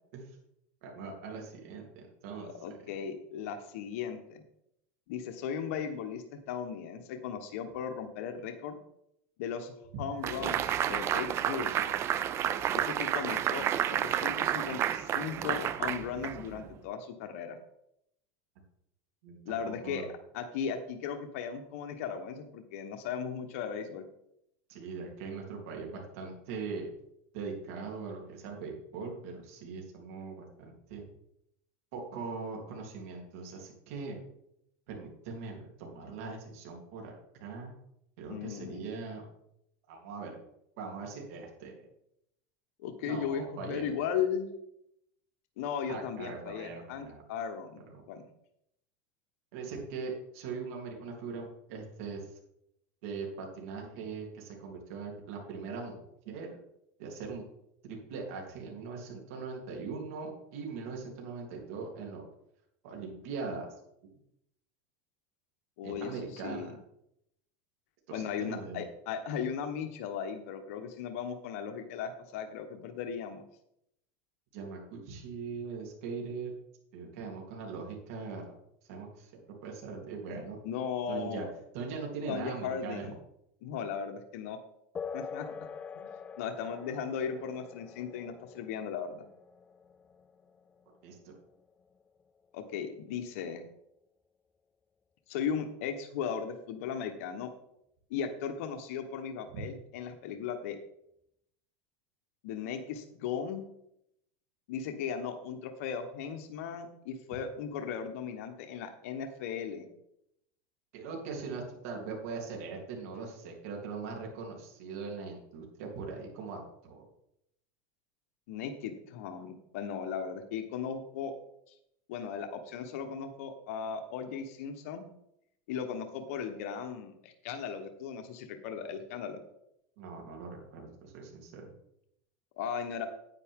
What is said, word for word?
Vamos a la siguiente, entonces. Ok, la siguiente. Dice, soy un beisbolista estadounidense conocido por romper el récord de los home runs de béisbol. Dice que comenzó trescientos cincuenta y cinco home runs durante toda su carrera. La verdad es que aquí, aquí creo que fallamos como nicaragüenses porque no sabemos mucho de béisbol. Sí, ya que en nuestro país es bastante dedicado a lo que es el béisbol, pero sí somos bastante pocos conocimientos, así que permíteme tomar la decisión por acá. Creo que sería, vamos a ver, vamos a ver si este. Ok, no, yo voy a escoger igual. No, yo Hank también fallé. Hank Aaron. Bueno. Parece que soy un, una figura este, de patinaje que se convirtió en la primera mujer de hacer un triple axel en mil novecientos noventa y uno y mil novecientos noventa y dos en las Olimpiadas. Uy, americana. Sí. Bueno, hay una, hay, hay una Mitchell ahí, pero creo que si nos vamos con la lógica de la vez pasada, creo que perderíamos. Yamaguchi, el skater, creo que vamos con la lógica, sabemos que siempre puede ser de bueno. No, Tonya no tiene nada. No, la verdad es que no. No, estamos dejando ir por nuestro instinto y no está sirviendo, la verdad. Listo. Ok, dice... Soy un ex jugador de fútbol americano y actor conocido por mi papel en las películas de The Naked Gun. Dice que ganó un trofeo Heisman y fue un corredor dominante en la N F L. Creo que si no, tal vez puede ser este, no lo sé. Creo que lo más reconocido en la industria por ahí como actor. Naked Gun. Bueno, la verdad es que conozco, bueno, de las opciones solo conozco a O J Simpson y lo conozco por el gran escándalo que tuvo. No sé si recuerdas el escándalo. No, no lo recuerdo, te soy sincero. Ay, no era.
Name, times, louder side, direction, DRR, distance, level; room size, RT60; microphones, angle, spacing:
voice 1, 0.8-2.8 9.9-10.0 19.2-19.6 19.8-20.1 24.7-26.9 27.3-31.0 31.9-34.2 34.9-37.1 37.4-37.7 38.2-39.2 39.9-40.4 40.8-41.9 43.0-44.0 45.9-47.2 49.5-52.3 53.0-56.5 57.0-57.4 57.8-62.2 62.8-63.7 65.8-66.8 68.1-68.8 74.5-76.5 76.9-78.4 78.9-79.3 79.6-80.6 81.1-81.5 81.7-83.1 91.0-91.3 99.5-99.6 110.9-117.0 130.0-131.7, right 4 dB, 70° right, 0 dB, 3.2 m, -41 dB
voice 2, 2.4-4.4 5.1-8.8 9.4-11.7 12.7-17.6 19.4-20.1 20.3-24.0 38.3-38.8 42.8-44.5 45.6-48.2 65.8-66.8 68.1-73.4 80.6-81.5 82.3-83.1 83.6-84.6 85.1-85.5 86.0-86.1 86.4-89.2 92.5-93.7 95.3-97.5 98.1-100.8 102.4-103.6 104.7-109.9 118.5-121.3 122.1-125.0 125.7-129.4 132.6-133.1, left 7 dB, 70° left, 6 dB, 1.2 m, -37 dB
sound 1, 10.2-16.7, right 10 dB, 35° right, 0.6 m, -31 dB
sound 2, 84.9-93.0, left 6 dB, 20° left, 0.4 m, -46 dB
9.6 x 9.4 x 3.7 m, 0.78 s
supercardioid pair, 140°, 8 cm